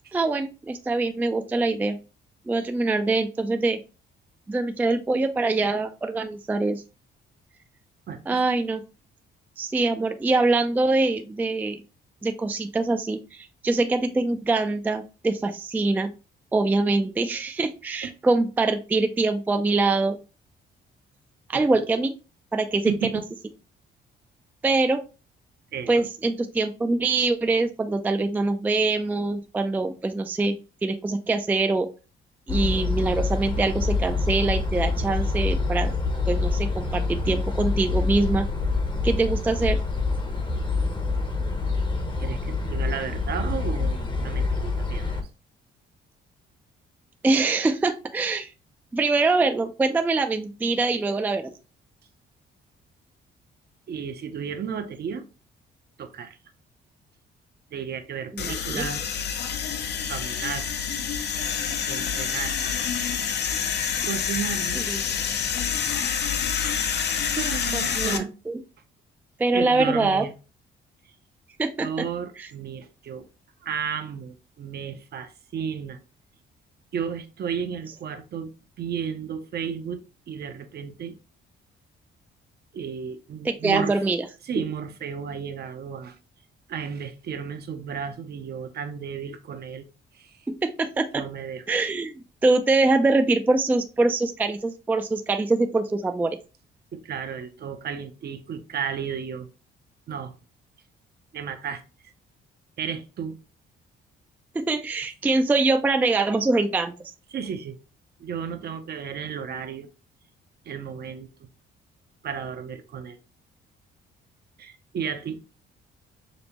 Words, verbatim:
Ah, bueno, está bien, me gusta la idea. Voy a terminar de entonces de, de echar el pollo para ya organizar eso. Bueno, Ay, no. Sí, amor. Y hablando de, de, de cositas así, yo sé que a ti te encanta, te fascina, obviamente, compartir tiempo a mi lado, al igual que a mí, para que decir que no, sí, sí. Pero pero, pues en tus tiempos libres, cuando tal vez no nos vemos, cuando pues no sé, tienes cosas que hacer o y milagrosamente algo se cancela y te da chance para pues no sé, compartir tiempo contigo misma, ¿qué te gusta hacer? ¿quieres que te diga la verdad o una mentirita piensas? Primero, a ver, no, cuéntame la mentira y luego la verdad. Y si tuviera una batería, tocarla. Te diría que ver películas, caminar, entrenar, cocinar incluso, Fascinante. Pero la verdad, dormir. Dormir, yo amo, me fascina. Yo estoy en el cuarto viendo Facebook y de repente eh, te quedas Morf- dormida. sí, Morfeo ha llegado a, a embestirme en sus brazos y yo tan débil con él, no me dejo. Tú te dejas derretir por sus, por sus caricias, por sus caricias y por sus amores. Y claro, él todo calientico y cálido y yo, no, me mataste, eres tú. ¿Quién soy yo para negarme sus encantos? Sí, sí, sí, yo no tengo que ver el horario, el momento para dormir con él. ¿Y a ti?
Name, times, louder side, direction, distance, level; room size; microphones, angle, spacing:
voice 1, 0.1-2.0 2.5-3.8 4.5-6.8 8.3-8.8 9.6-11.8 12.2-16.1 16.5-20.2 21.5-22.1 22.5-23.2 24.6-25.0 25.9-31.9 32.5-35.9 36.3-38.5 39.0-39.8 47.2-48.5 48.9-51.5 58.3-58.9 64.9-65.0 67.7-68.6 69.4-70.3 71.6-71.9 72.4-72.5 83.4-84.2 90.5-91.2 91.7-96.4 104.5-106.9, right 3 dB, 10° right, 0.3 m, -24 dB
voice 2, 8.1-8.4 18.0-18.1 21.5-21.6 22.9-23.2 25.7-26.1 42.2-45.1 53.9-55.2 56.0-56.4 57.7-59.1 60.1-60.7 61.9-62.6 64.0-64.9 67.4-68.3 69.5-70.3 71.8-73.3 73.6-76.0 76.9-78.5 78.8-80.0 80.3-81.1 82.7-84.0 84.4-86.2 86.7-89.9 90.1-90.5 91.1-91.6 96.9-99.5 100.1-100.4 101.3-101.8 102.8-103.4 107.3-107.8 108.2-109.9 110.7-111.3 112.2-113.2 114.6-115.5, right 7 dB, 55° right, 0.6 m, -33 dB
sound 1, 32.5-45.2, left 3 dB, 25° left, 0.7 m, -26 dB
sound 2, 58.4-68.2, left 7 dB, 60° left, 0.6 m, -27 dB
5.2 x 2.0 x 2.9 m
cardioid pair, 90°, 20 cm